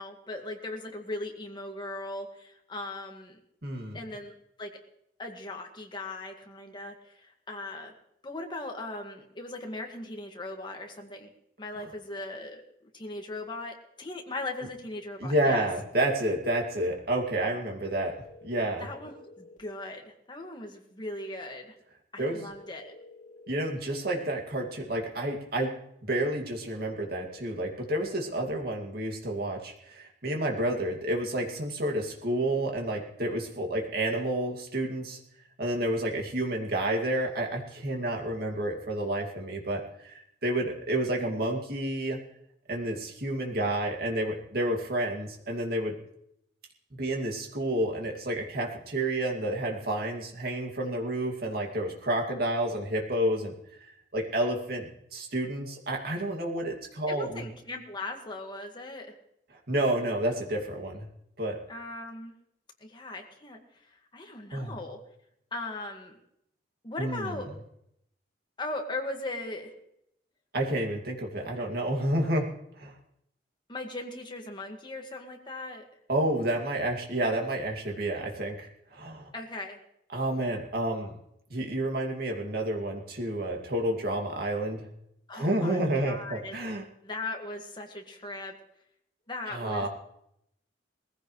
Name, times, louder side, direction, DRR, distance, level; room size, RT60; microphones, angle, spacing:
voice 1, 0.0-3.4 3.9-4.3 4.6-4.8 5.2-7.9 8.2-11.3 11.6-12.6 12.9-15.7 18.8-21.8 22.1-22.9 57.1-59.2 61.7-62.3 62.8-65.0 65.5-66.2 66.8-67.5 68.6-69.7 73.7-75.9 79.3-79.8 85.3-86.5 87.0-88.6 89.3-89.9, left 2 dB, 25° left, 2 dB, 1.9 m, -38 dB
voice 2, 3.6-4.0 15.2-18.1 18.4-18.9 22.2-22.5 23.5-25.7 26.1-35.2 35.6-42.2 42.7-45.9 47.0-53.5 53.8-57.5 59.7-61.1 61.4-61.6 64.5-64.7 67.0-67.3 70.5-72.5 72.8-72.9 76.1-79.3 80.1-81.1 81.5-84.9 85.3-86.8 89.5-89.9, right 1 dB, 60° right, 1 dB, 2.4 m, -30 dB
sound 1, 18.2-19.7 22.5-23.9 26.7-28.1 31.0-31.5, left 2 dB, 45° left, 2.6 m, -51 dB
20.5 x 15.0 x 3.3 m, 0.75 s
head